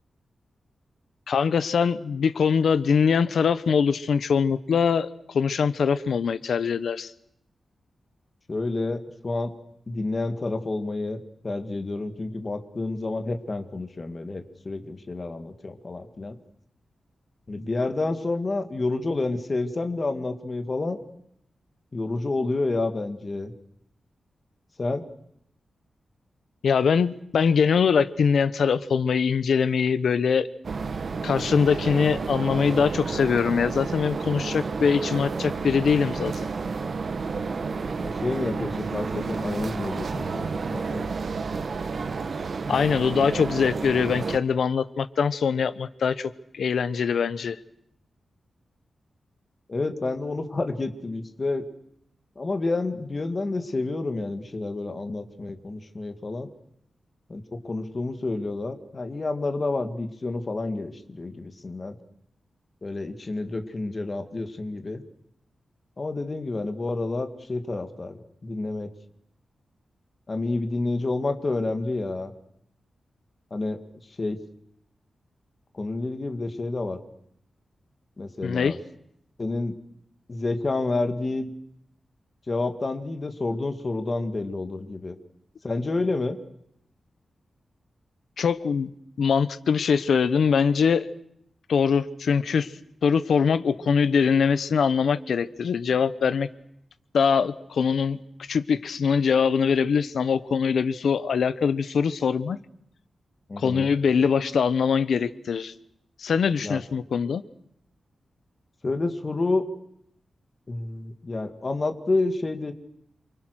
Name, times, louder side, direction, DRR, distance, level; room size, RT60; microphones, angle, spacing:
voice 1, 1.3-7.1 26.6-30.5 31.2-36.5 42.7-47.6 78.4-78.7 88.4-88.9 89.2-91.1 91.7-92.7 93.0-96.5 97.1-98.2 98.5-102.6 103.6-105.7 106.2-107.4, left 6 dB, 75° left, 14 dB, 1.1 m, -23 dB
voice 2, 8.5-9.5 9.9-16.4 17.5-21.0 21.9-23.5 24.8-25.1 38.0-41.1 49.7-51.7 52.4-56.5 57.3-62.0 62.8-65.0 66.0-68.9 70.3-72.3 73.5-73.8 74.2-74.4 75.7-77.0 78.2-78.8 79.4-79.8 80.3-81.5 82.5-85.2 85.6-86.4 103.5-103.9 106.6-106.8 108.8-109.6 110.7-112.7, left 2 dB, 30° left, 7 dB, 1.9 m, -29 dB
sound 1, 30.6-44.4, right 4 dB, 50° right, 1.7 m, -31 dB
28.5 x 25.0 x 6.5 m, 0.73 s
wide cardioid pair, 180°, 0 cm